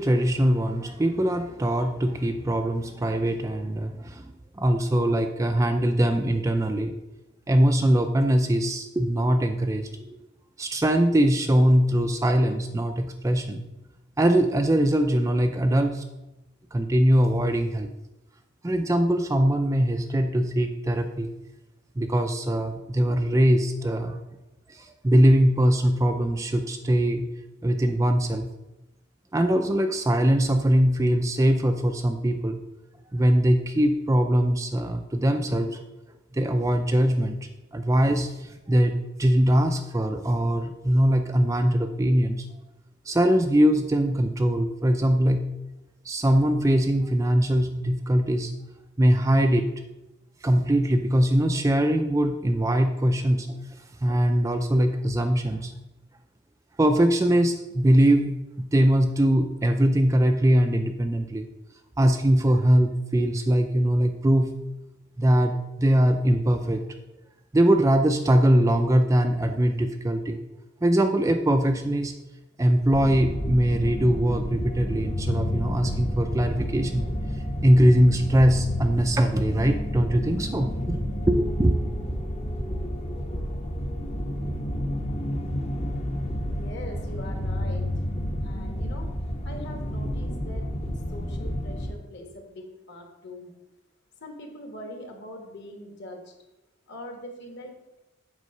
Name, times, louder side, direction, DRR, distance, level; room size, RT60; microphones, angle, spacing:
voice 1, 0.0-4.3 4.5-7.0 7.5-10.2 10.6-13.6 14.2-16.0 16.7-17.9 18.6-21.3 22.0-24.2 24.7-27.3 27.6-28.5 29.3-32.6 33.1-35.8 36.3-42.5 43.1-45.4 46.0-48.5 49.0-49.6 50.4-53.6 54.0-55.7 56.8-58.3 58.6-61.5 62.0-64.5 65.2-66.8 67.1-67.2 67.5-70.4 70.8-72.1 72.6-77.1 77.3-81.8, right 1 dB, 15° right, 6 dB, 0.4 m, -22 dB
sound 1, 72.9-91.9, equal, 30° left, 0.8 m, -30 dB
voice 2, 86.4-87.9 88.4-89.1 89.4-90.7 90.9-93.5 94.2-96.3 96.9-98.0, left 1 dB, 50° left, 3 dB, 1.6 m, -42 dB
8.1 x 4.6 x 6.5 m, 0.98 s
head